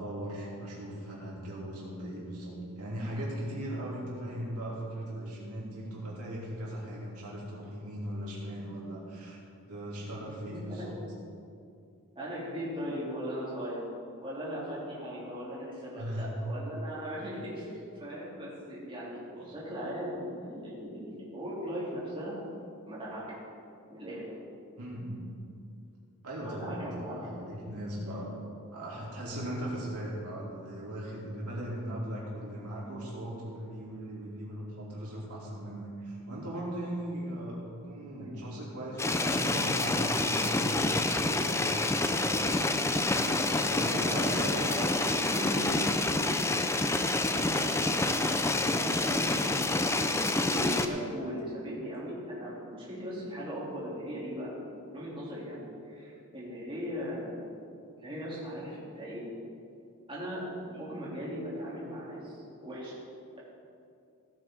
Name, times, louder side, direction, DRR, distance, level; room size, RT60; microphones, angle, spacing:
voice 1, 0.0-9.4 9.7-11.0 16.0-16.3 19.3-19.5 24.8-25.3 26.2-28.4 28.7-42.5 43.1-44.2, right 1 dB, 85° right, -5 dB, 3.3 m, -39 dB
voice 2, 12.1-13.9 14.2-22.3 22.8-23.4 23.9-24.4 26.4-27.4 38.2-38.3 43.6-46.6 47.2-47.8 48.5-54.5 54.9-57.4 58.0-59.2 60.1-63.0, equal, 25° right, -8 dB, 3.3 m, -38 dB
sound 1, 39.0-50.9, left 2 dB, 10° left, 0.5 m, -28 dB
17.0 x 8.8 x 3.9 m, 2.5 s
head